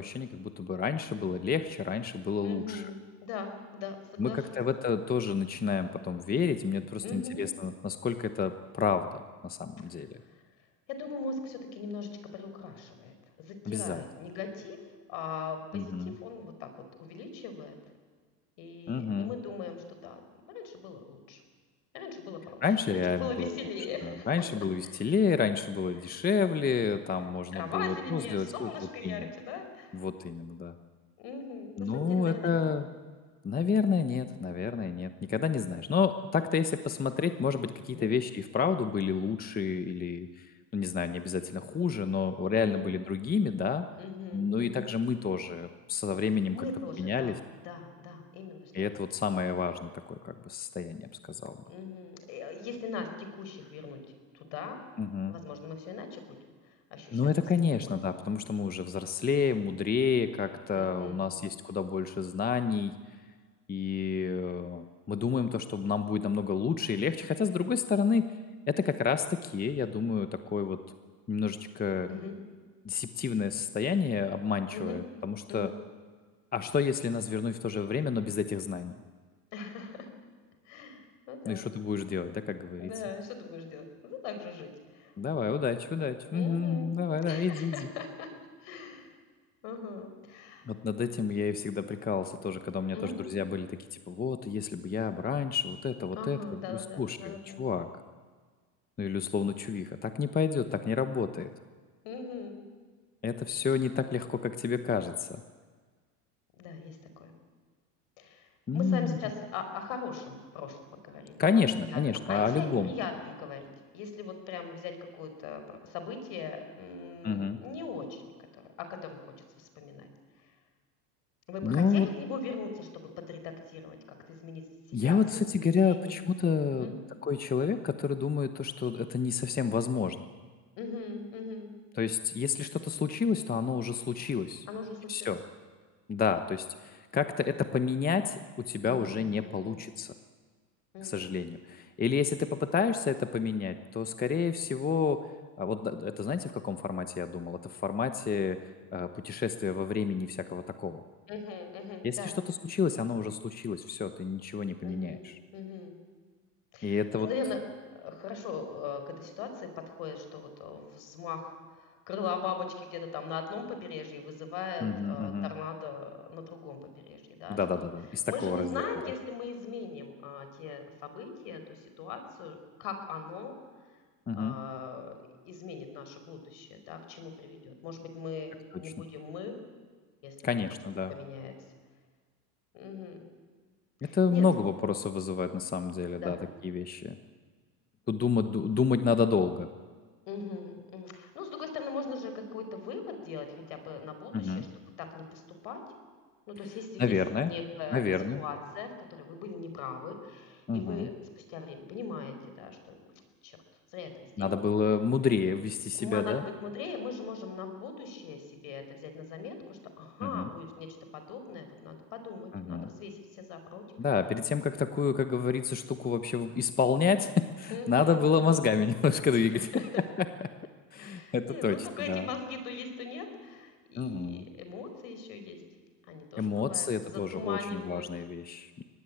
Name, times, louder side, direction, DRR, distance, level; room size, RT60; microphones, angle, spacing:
voice 1, 0.0-2.8 4.2-10.2 13.7-14.0 15.7-16.2 18.9-19.3 22.6-23.6 24.0-28.7 29.0-29.3 29.9-30.8 31.8-32.9 33.4-43.9 44.3-46.6 47.0-47.3 48.7-51.6 55.0-55.4 57.1-63.0 63.7-68.4 68.7-70.8 71.3-72.1 72.8-75.7 76.5-78.9 81.4-82.9 85.2-87.9 90.6-97.9 99.0-101.5 103.2-105.4 108.7-109.2 111.4-112.9 117.2-117.6 121.6-122.1 124.9-126.9 127.2-130.3 131.9-134.7 135.1-135.4 136.1-140.1 141.0-145.3 145.6-148.6 148.9-151.0 152.0-155.4 156.8-157.3 164.8-165.5 167.5-169.0 174.3-174.6 178.8-178.9 180.4-181.1 184.0-186.4 186.6-187.2 188.1-189.7 194.3-194.7 197.0-197.5 197.9-198.4 200.7-201.1 204.4-206.4 210.2-210.5 212.5-212.9 214.0-219.9 220.2-220.3 220.9-222.3 224.0-224.5 226.4-228.8, left 6 dB, 20° left, 10 dB, 1.0 m, -30 dB
voice 2, 2.4-4.6 7.0-7.5 10.1-10.3 10.9-14.8 15.1-17.7 18.6-20.2 20.5-21.4 21.9-22.6 22.9-24.4 24.8-25.0 26.0-26.1 27.2-30.1 31.2-32.7 37.9-38.1 42.6-42.9 44.0-44.9 46.5-48.9 51.7-54.0 54.3-54.8 55.3-56.3 56.6-57.3 57.7-58.0 60.7-61.5 72.1-72.4 74.7-75.0 75.5-75.8 79.5-80.1 80.6-81.7 82.8-85.1 86.3-86.9 87.3-88.3 88.6-89.2 89.6-90.7 92.9-93.2 96.1-97.6 102.0-102.6 106.6-107.3 108.2-113.7 113.9-120.1 120.4-120.5 121.5-124.0 124.3-124.6 124.9-125.4 125.8-126.1 126.7-127.0 130.8-131.8 134.7-135.3 138.8-139.8 140.9-141.3 151.3-152.3 154.8-156.0 156.7-157.6 157.9-167.9 168.3-173.5 174.3-175.2 175.4-179.5 180.2-180.5 181.1-181.5 182.7-183.3 184.0-184.5 186.2-186.4 190.3-194.7 195.0-195.8 196.5-197.2 197.4-198.1 198.3-203.0 203.4-203.6 203.9-204.6 206.0-210.9 211.1-214.0 217.7-218.6 219.3-219.8 221.0-225.6 226.0-228.1, left 5 dB, 65° left, 8 dB, 4.9 m, -40 dB
24.0 x 19.5 x 8.7 m, 1.5 s
supercardioid pair, 115°, 49 cm